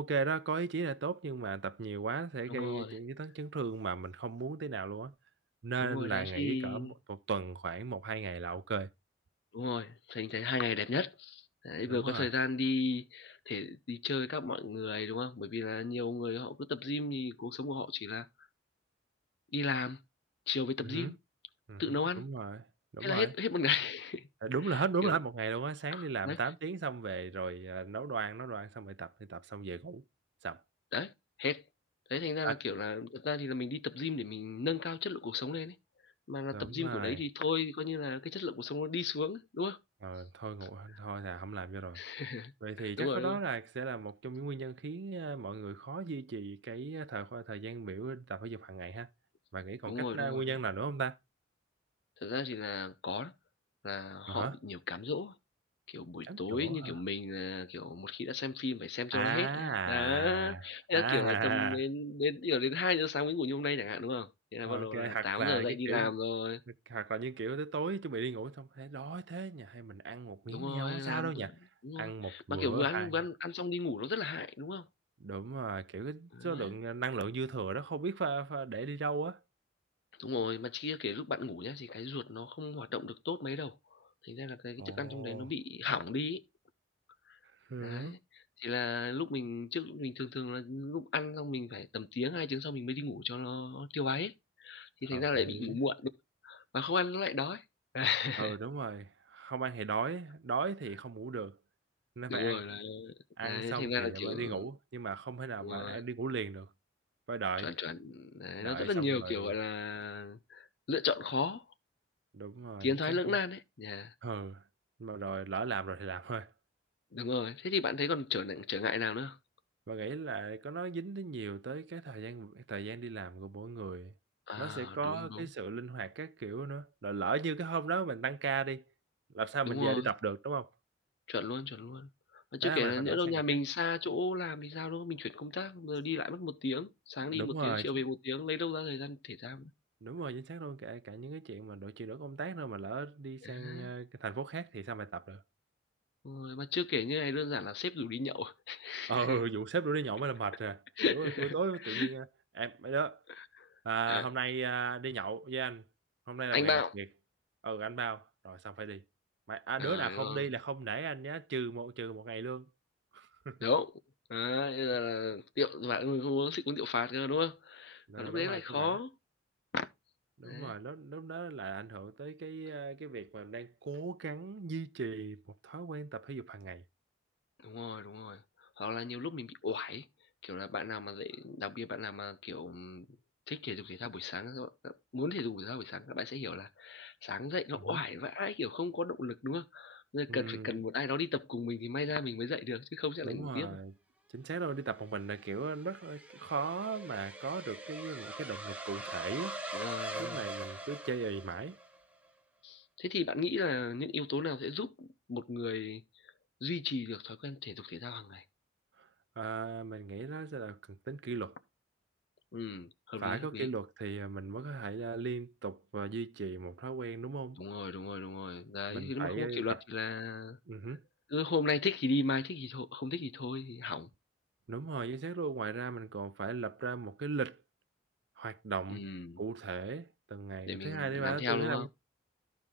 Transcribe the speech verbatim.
Ô kê đó, có ý chí là tốt nhưng mà tập nhiều quá sẽ Đúng gây rồi. dẫn dẫn tới chấn thương mà mình không muốn tí nào luôn á, Đúng nên rồi, là đấy nghỉ cỡ thì một một tuần khoảng một hai ngày là ô kê. Đúng rồi, mình thấy hai ngày đẹp nhất. Đấy, vừa Đúng có rồi. thời gian đi thể đi chơi với các mọi người, đúng không? Bởi vì là nhiều người họ cứ tập gym thì cuộc sống của họ chỉ là đi làm, chiều về tập Ừm hứm, gym, ừm tự hứm, nấu ăn, đúng rồi, thế đúng là hết rồi. hết một ngày. À, đúng là hết đúng là Kiểu hết một ngày luôn á, sáng đi làm đấy. tám tiếng xong về rồi, à, nấu đồ ăn, nấu đồ ăn xong rồi tập, đi tập xong về ngủ, xong. Đấy, hết. Thế thành ra là, À. kiểu là, thật ra thì là mình đi tập gym để mình nâng cao chất lượng cuộc sống lên ấy, mà là tập Đúng gym kiểu đấy rồi. thì thôi thì coi như là cái chất lượng cuộc sống nó đi xuống, đúng không? Ờ, thôi ngủ thôi thà hổng làm cho rồi. Vậy thì Đúng chắc có rồi, đúng đó không? là sẽ là một trong những nguyên nhân khiến, a, mọi người khó duy trì cái thời khoa thời gian biểu tập thể dục hàng ngày ha? Bạn nghĩ còn Đúng cách rồi, a, đúng rồi. nguyên nhân nào nữa hông ta? Thật ra thì là có đó, là À họ bị há. nhiều cám dỗ, kiểu, buổi Cám tối dỗ như kiểu hả? mình là, kiểu, một khi đã xem phim phải xem cho nó hết ấy. Đó, À, thế là, kiểu là, tầm à. đến đến, kiểu, đến hai giờ sáng mới ngủ như hôm nay chẳng hạn, đúng không? Thế là bắt Ô đầu kê, là hoặc tám giờ là dậy cái đi kiểu làm rồi. h hoặc là như kiểu tới tối chuẩn bị đi ngủ xong thấy đói thế nhỉ, hay mình ăn một Đúng miếng đi rồi, hông có sao làm đâu nhỉ? đúng rồi, Ăn một mà, kiểu, bữa vừa ăn hai vừa ăn ăn xong đi ngủ nó rất là hại, đúng không? Đúng rồi, kiểu, cái số Đấy. lượng, à, năng lượng dư thừa đó không biết pha pha để đi đâu á. Đúng rồi, mà chia kể lúc bạn ngủ nhá, thì cái ruột nó không hoạt động được tốt mấy đâu, thành ra là cái cái thức ăn trong đấy nó Ồ. bị hỏng đi ấy. Đấy, Hiểu. thì là lúc mình trước mình thường thường là lúc ăn xong mình phải tầm tiếng, hai tiếng sau mình mới đi ngủ cho nó tiêu hóa hết, thì thành Hợp ra lại bị ngủ lý. muộn được, mà không ăn nó lại đói. Ừ, đúng rồi, hông ăn thì đói, đói thì không ngủ được, nên phải Đúng ăn, rồi, đấy, ăn đấy, xong thành ra thì là, kiểu mới đi ngủ, nhưng mà không thể nào đúng mà rồi. ăn đi ngủ liền được, phải đợi, Chuẩn, chuẩn, đấy, nó rất đợi là xong nhiều, kiểu, gọi rồi là, lựa chọn khó. Đúng rồi, Tiến thoái chắc lưỡng nan ấy, yeah. ừ, mà rồi lỡ làm rồi thì làm thôi. Đúng rồi, thế thì bạn thấy còn trở nại trở ngại nào nữa không? Mình nghĩ là có nó dính đến nhiều tới cái thời gian thời gian đi làm của mỗi người, nó sẽ À, đúng, có cái đúng. sự linh hoạt các kiểu nữa, rồi lỡ như cái hôm đó mình tăng ca đi, làm sao Đúng mình về đi rồi. tập được, đúng hông? Chuẩn luôn, chuẩn luôn. Mà chưa Đó, kể mình là phải nhỡ đổi đâu sang nhà ngày khác. mình xa chỗ làm thì sao, đúng không? Mình chuyển công tác, giờ đi lại mất một tiếng, sáng đi một Đúng tiếng, rồi. chiều về một tiếng, lấy đâu ra thời gian thể thao. Đúng rồi, chính xác luôn, kể cả những cái chuyện mà đổi chuyển đổi công tác nữa mà lỡ đi sang, Đấy. ơ, cái thành phố khác thì sao mà tập được. Rồi, mà chưa kể như này đơn giản là sếp rủ đi nhậu. Ừ, vụ sếp rủ đi nhậu mới là mệt à, kiểu, buổi tối tự nhiên, a: "Ê, mấy đứa, à, À. hôm nay, a, đi nhậu với anh, hôm nay là Anh ngày đặc bao. biệt, ừ, anh bao." Rồi xong phải đi, mà, à, đứa nào Trời không đi ơi! là không nể anh nhá, trừ một trừ một ngày lương. Đúng, đấy, bây giờ là rượu bạn không uống xịt uống rượu phạt cơ, đúng không? Mà Rồi lúc đúng đấy rồi, lại phải nể. khó. Đúng Đấy. rồi, lúc lúc đó là ảnh hưởng tới cái, a, cái việc mà đang cố gắng duy trì một thói quen tập thể dục hàng ngày. Đúng rồi, đúng rồi, hoặc là nhiều lúc mình bị uể ấy, kiểu là, bạn nào mà dậy đặc biệt bạn nào mà, kiểu, ừm, thích thể dục thể thao buổi sáng các bạn bạn muốn thể dục thể thao buổi sáng các bạn sẽ hiểu là sáng dậy nó Ừm hứm. uể vãi, kiểu, không có động lực, đúng không? Nên cần phải Ừm. cần một ai đó đi tập cùng mình thì may ra mình mới dậy được, chứ không chắc lại Đúng ngủ tiếp. rồi, chính xác luôn, đi tập một mình là, kiểu, ơ, rất là khó mà có được cái một cái động lực cụ thể á, Đúng rồi, đúng suốt rồi. ngày mình cứ chây ỳ mãi. Thế thì bạn nghĩ là những yếu tố nào sẽ giúp một người duy trì được thói quen thể dục thể thao hàng ngày? À, mình nghĩ nó sẽ là cần tính kỷ luật. Ừm, hợp lý, Phải hợp có kỷ lý. luật thì, à, mình mới có thể, a, liên tục và duy trì một thói quen, đúng hông? Đúng rồi, đúng rồi, đúng rồi. Đấy, Mình thì nếu mà phải không có kỷ luật tập thì là ừm hứm. cứ hôm nay thích thì đi, mai thích thì thôi không thích thì thôi thì hỏng. Đúng rồi, chính xác luôn, ngoài ra mình còn phải lập ra một cái lịch hoạt động Ừm. cụ thể từng ngày, Để thứ Hai, mình thứ Ba, làm thứ Tư, theo, thứ đúng Năm. không?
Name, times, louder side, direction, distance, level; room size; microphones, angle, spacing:
voice 1, 0.0-5.1 5.6-8.9 11.9-12.3 20.8-21.1 21.7-21.8 22.2-22.7 22.9-23.3 24.4-30.0 30.4-30.6 32.4-32.6 36.5-37.2 40.0-42.0 42.6-49.1 49.5-51.2 54.3-54.5 56.2-57.0 59.1-60.6 60.9-61.8 64.7-66.1 66.9-71.5 72.0-73.1 75.2-79.4 84.8-85.5 87.7-88.1 95.1-95.8 98.4-101.6 102.2-102.6 103.4-106.7 107.3-107.7 108.6-109.5 112.3-113.4 114.2-114.6 115.0-116.5 119.9-124.1 124.6-128.8 129.3-130.7 132.6-133.6 137.3-138.0 140.0-145.4 149.1-152.3 152.6-153.2 153.8-155.8 156.3-157.0 157.6-159.0 159.5-162.7 163.1-163.6 168.1-169.0 170.4-176.8 187.9-188.0 190.3-190.8 193.2-193.9 194.3-199.6 200.2-201.8 209.4-211.6 213.2-217.6 218.9-219.8 220.7-221.0 224.7-227.6 228.4-229.0 229.4-231.9, right 5 dB, 70° right, 0.5 m, -37 dB
voice 2, 2.5-3.0 5.8-6.9 9.5-18.3 19.5-20.0 20.5-21.2 21.8-22.3 23.0-24.3 24.7-25.2 25.9-26.4 30.9-31.1 31.4-31.6 32.1-35.8 36.3-39.8 41.9-42.5 42.8-43.4 49.8-50.6 52.2-53.3 53.8-55.3 55.9-66.6 70.5-71.4 71.8-74.9 76.3-76.8 80.2-86.4 87.8-88.2 88.6-94.3 94.6-96.1 96.4-97.6 97.9-98.5 102.3-103.1 103.4-104.7 105.6-106.0 107.6-111.6 112.8-114.1 117.1-119.4 124.5-125.5 129.7-130.1 131.3-132.1 132.3-139.7 143.4-143.9 146.2-149.4 151.0-151.5 151.8-152.1 153.6-153.7 154.1-154.2 156.5-156.9 159.8-160.5 163.6-163.9 164.3-169.1 169.7-169.9 170.4-170.7 177.6-178.4 178.8-180.0 180.4-183.1 183.5-193.8 199.7-200.4 202.6-206.0 206.6-208.4 212.5-213.7 217.6-220.6 221.3-224.1 228.9-229.4 230.7-231.9, left 4 dB, 65° left, 0.6 m, -35 dB
sound 1, 194.9-202.0, right 1 dB, 10° right, 0.7 m, -43 dB
13.5 x 4.7 x 3.6 m
head